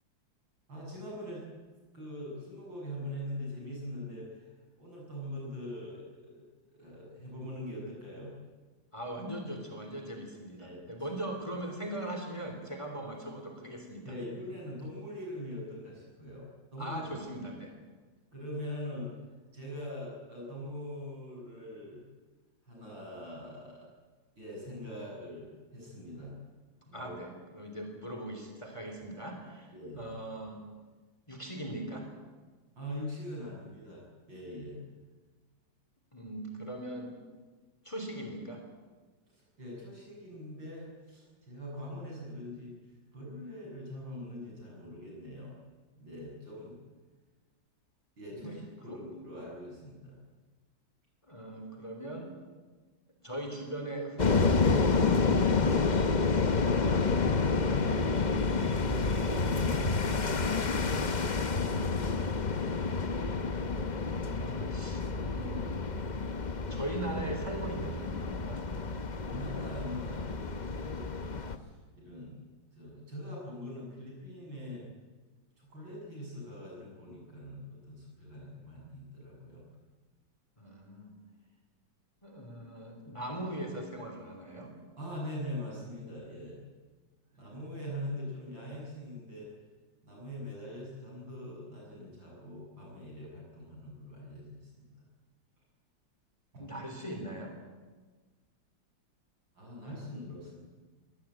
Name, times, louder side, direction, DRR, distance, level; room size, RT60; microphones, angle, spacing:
voice 1, 0.7-1.5 1.9-6.4 6.7-8.3 10.6-10.8 14.0-17.1 18.3-19.1 19.5-22.0 22.6-23.9 24.4-26.3 26.8-27.1 29.7-30.1 32.7-34.0 34.3-34.8 39.3-42.7 43.1-45.5 46.0-46.8 48.2-50.2 56.6-58.0 58.4-61.4 69.2-74.8 75.6-79.7 85.0-86.6 87.3-89.5 90.0-95.0 96.5-96.7 99.5-100.6, left 1 dB, 75° right, -3 dB, 8.1 m, -42 dB
voice 2, 8.9-14.0 16.8-17.7 26.9-30.6 31.3-32.1 36.1-37.1 37.8-38.6 48.3-49.0 51.2-52.3 53.2-56.1 63.3-63.9 64.4-65.6 66.7-68.6 80.6-81.1 82.2-84.7 96.6-97.5, right 1 dB, 15° left, 3 dB, 3.3 m, -40 dB
sound 1, 54.2-71.6, left 4 dB, 30° left, 0.8 m, -29 dB
22.5 x 18.5 x 9.0 m, 1.3 s
omnidirectional pair, 2.1 m